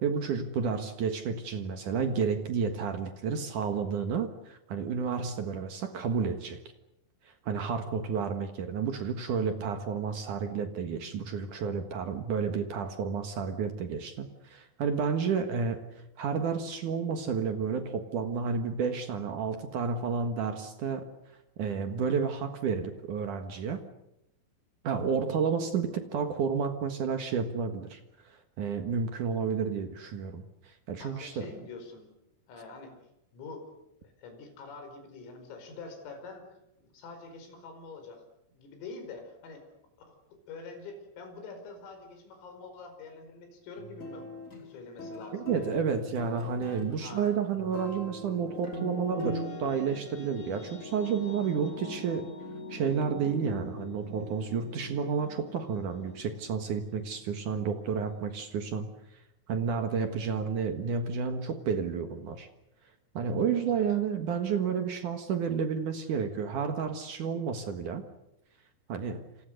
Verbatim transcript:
Ve bu çocuk bu dersi geçmek için mesela gerekli yeterlilikleri sağladığını hani üniversite böyle mesela kabul edecek. Hani harf notu vermek yerine bu çocuk şöyle performans sergiledi de geçti. Bu çocuk şöyle per, böyle bir performans sergiledi de geçti. Hani bence e, her ders için olmasa bile böyle toplamda hani bir beş tane altı tane falan derste e, böyle bir hak verilip öğrenciye ha, ortalamasını bir tık daha korumak mesela şey yapılabilir. E, mümkün olabilir diye düşünüyorum. Ya çünkü Tamam işte şey mi diyorsun? Ee, hani bu e, bir karar gibi değil. Yani mesela şu derslerden sadece geçme kalma olacak gibi değil de hani öğrenci ben bu dersten sadece geçme kalma olarak değerlendirmek istiyorum gibi mi söylemesi lazım? evet evet yani hani bu sayede Ha, hani öğrenci mesela not ortalamaları da çok daha iyileştirilebilir. Ya çünkü sadece bunlar yurt içi şeyler değil yani hani not ortalaması yurt dışında falan çok daha önemli. Yüksek lisansa gitmek istiyorsan, doktora yapmak istiyorsan hani nerede yapacağını, ne, ne yapacağını çok belirliyor bunlar. Hani o yüzden yani bence böyle bir şans da verilebilmesi gerekiyor. Her ders için olmasa bile hani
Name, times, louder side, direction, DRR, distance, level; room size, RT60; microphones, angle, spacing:
voice 1, 0.0-6.6 7.3-15.8 16.2-21.1 21.6-23.8 24.8-28.0 28.6-31.5 45.3-52.3 52.7-58.9 59.5-62.5 63.1-68.0 68.9-69.2, right 6 dB, 65° right, 7 dB, 2.0 m, -31 dB
voice 2, 31.0-32.1 32.5-32.9 33.3-33.7 34.0-36.5 36.8-38.2 38.6-39.6 40.1-40.2 40.5-44.3 44.6-45.7 47.0-47.3 63.5-63.9, left 4 dB, 75° left, 6 dB, 7.6 m, -45 dB
sound 1, 43.8-49.7, equal, 15° left, 4.2 m, -41 dB
sound 2, 47.5-58.6, left 3 dB, 40° left, 3.6 m, -44 dB
28.5 x 27.5 x 6.6 m, 0.84 s
omnidirectional pair, 6.0 m